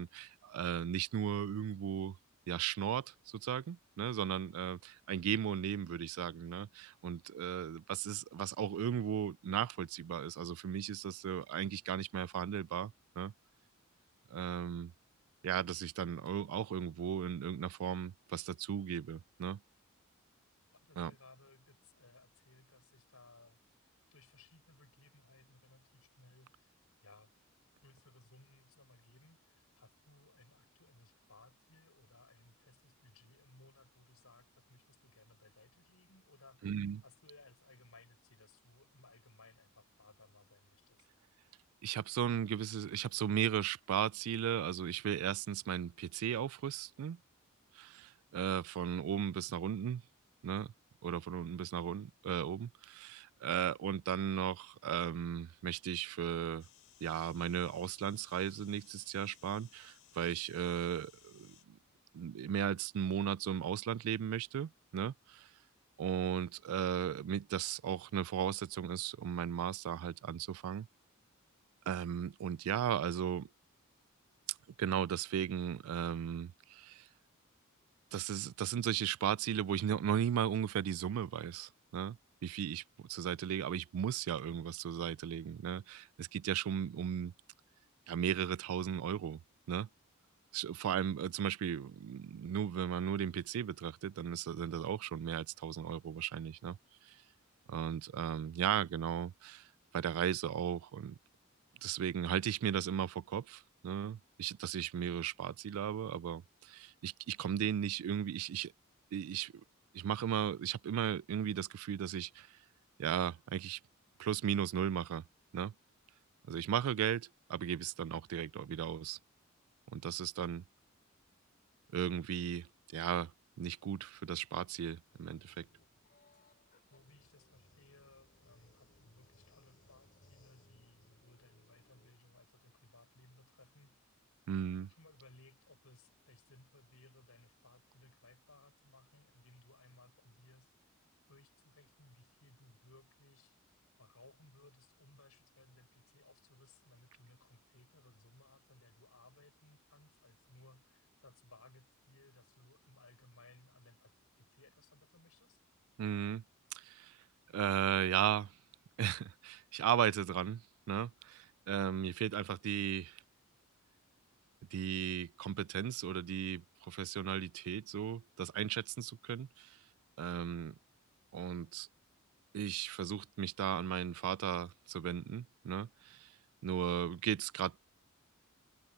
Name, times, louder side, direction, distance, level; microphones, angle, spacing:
voice 1, 0.0-2.2 2.5-13.3 14.3-14.9 15.4-19.6 21.0-21.1 36.6-37.0 41.8-47.2 47.7-50.0 50.4-50.7 51.0-56.6 57.0-61.8 62.1-65.5 66.0-70.9 71.9-73.5 74.8-77.1 78.1-82.2 82.4-87.3 88.1-89.4 89.7-89.9 90.5-96.8 97.1-97.2 97.7-99.7 99.9-101.2 101.8-108.7 109.1-109.5 109.9-112.5 113.0-113.8 114.2-115.2 115.5-115.7 116.5-119.2 119.9-120.6 121.9-123.3 123.6-125.7 134.5-134.9 156.0-156.4 156.7-157.2 157.5-158.5 159.0-160.6 160.9-163.2 164.7-169.8 170.2-170.7 171.3-171.9 172.5-176.3 176.6-177.9, right 9 dB, 80° right, 0.3 m, -36 dB
voice 2, 20.7-27.3 27.7-41.1 126.9-134.0 134.7-140.9 141.3-143.6 144.0-155.6, left 2 dB, 85° left, 7.4 m, -63 dB
sound 1, 56.6-61.6, left 12 dB, 65° left, 6.8 m, -63 dB
sound 2, 125.1-132.1, left 1 dB, 45° left, 6.9 m, -68 dB
head